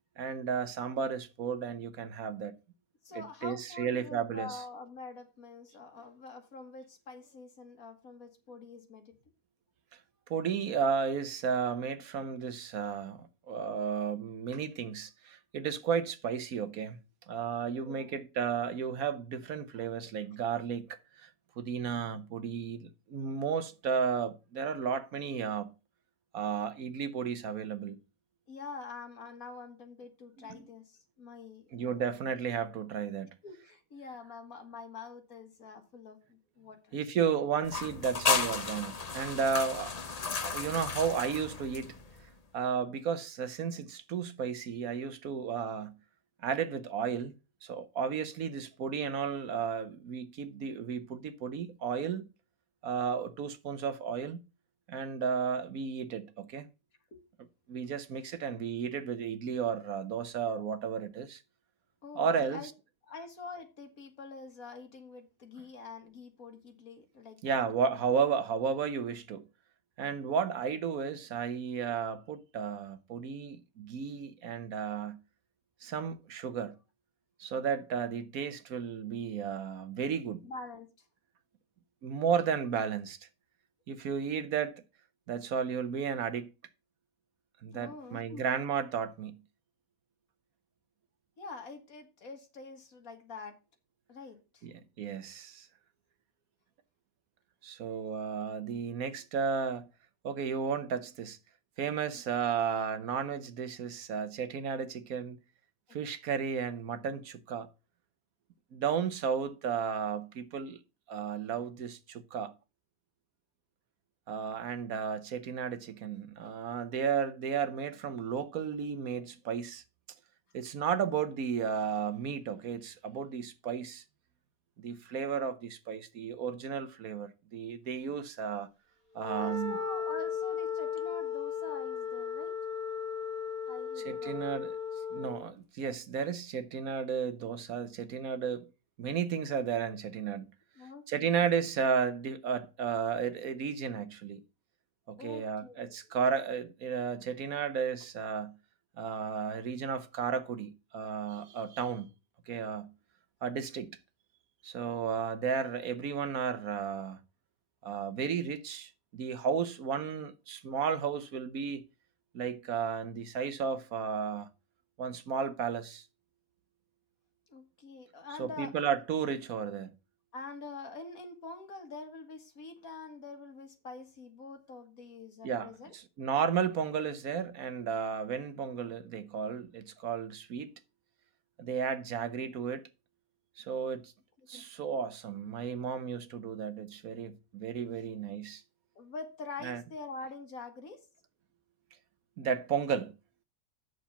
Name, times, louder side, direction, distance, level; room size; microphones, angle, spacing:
voice 1, 0.2-2.6 3.1-4.5 10.3-17.0 17.3-21.3 21.6-25.7 26.3-28.0 30.4-30.6 31.7-33.3 36.9-39.9 40.2-42.0 42.5-45.9 46.4-47.3 47.6-52.3 52.8-54.4 54.9-56.7 57.7-61.4 62.1-62.6 67.4-69.4 70.0-75.2 75.8-76.8 77.4-80.4 82.0-83.3 83.9-84.8 85.3-86.5 87.6-89.4 94.6-95.7 97.6-99.9 100.2-101.4 101.8-105.4 105.9-107.7 108.7-110.8 111.1-112.5 114.3-119.8 120.5-124.0 124.8-128.7 129.1-129.7 134.0-134.8 135.1-138.7 139.0-140.4 141.1-144.4 145.1-148.5 149.0-152.1 152.5-152.9 153.4-153.9 154.6-157.2 157.8-161.8 162.3-164.5 165.0-166.1 168.4-169.9 175.4-180.7 181.6-182.8 183.6-184.1 184.5-188.6 189.6-189.8 192.4-193.1, right 7 dB, 80° right, 1.3 m, -33 dB
voice 2, 3.0-9.1 17.7-18.2 19.8-19.9 28.5-32.1 33.4-37.0 57.1-57.2 62.0-62.7 63.1-67.6 80.4-81.1 87.7-88.5 91.4-93.6 94.1-94.7 129.4-132.6 133.7-134.4 140.8-141.5 145.2-145.8 167.5-168.7 170.3-175.9 184.5-184.6 189.0-191.0, left 4 dB, 75° left, 2.2 m, -46 dB
sound 1, 37.6-42.2, left 4 dB, 30° left, 0.8 m, -33 dB
Wind instrument woodwind instrument, 129.2-135.5, left 7 dB, 60° right, 3.5 m, -36 dB
7.9 x 6.6 x 5.7 m
omnidirectional pair, 1.5 m